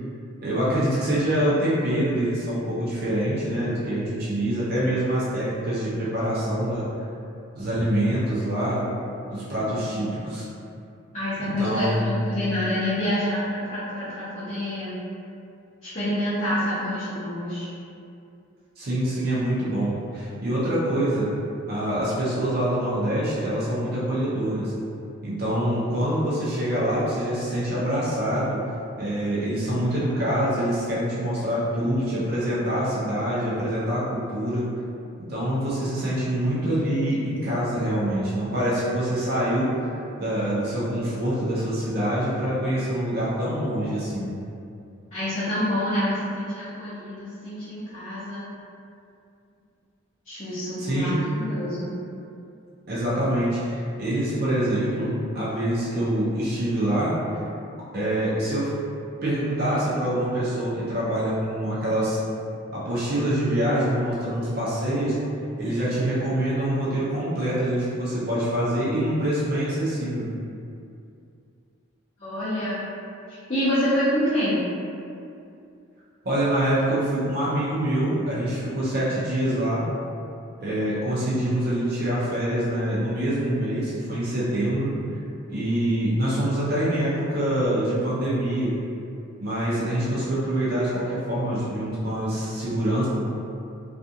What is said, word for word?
Eu acredito que seja o tempero deles são um pouco diferente, né, do que a gente utiliza, até mesmo as técnicas de preparação da dos alimentos lá, dos pratos típicos. Ah, isso é muito Então legal, culinária, né, viajar pra pra pra pra poder experimentar sabores novos. sim, sim, é muito bom. E outra coisa, a as pessoas lá do Nordeste, elas são muito acolhedoras. Então, quando você chega lá, você já se sente abraçado, eh, eles são muito educados, eles querem te mostrar tudo, te apresentar a cidade, apresentar a cultura. Então você se sente muito ali em casa realmente, não parece que você saiu da do seu conforto, da sua cidade para conhecer um lugar tão longe assim. Ah, isso é tão bom, né, você se sentir acolhido, se sentir em casa. Acho isso Sim, maravilhoso. exatamente. Eles, por exemplo, a vez que eu estive lá, eh, se eu perguntasse para alguma pessoa que trabalha com aquelas apostilas de viagem, né, mostrando os passeios, eles já te recomendam um roteiro completo ali do que você pode fazer e num preço bem acessível. Olha, e você foi com quem? Olha, na época eu fui com um amigo meu, a gente ficou sete dias lá, eh, conseguimos ali tirar férias, né, no mesmo mês, que foi em setembro, e nós fomos até em época de pandemia, mas a gente conseguiu aproveitar de qualquer forma, junto com a segurança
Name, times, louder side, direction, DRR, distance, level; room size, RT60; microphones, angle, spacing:
voice 1, 0.4-6.9 7.6-8.9 9.3-10.4 11.4-12.2 18.8-21.3 21.7-24.7 25.2-28.6 29.0-34.7 35.3-39.9 40.2-44.3 50.8-51.2 52.9-57.1 57.9-58.7 59.2-62.2 62.7-65.2 65.6-70.3 76.2-79.8 80.6-84.9 85.5-88.7 89.4-93.1, right 1 dB, 50° right, -9 dB, 0.5 m, -25 dB
voice 2, 11.1-15.0 15.8-17.7 45.1-48.5 50.2-52.0 72.2-72.8 73.5-74.7, left 1 dB, 35° left, -13 dB, 0.6 m, -27 dB
2.4 x 2.3 x 2.6 m, 2.5 s
head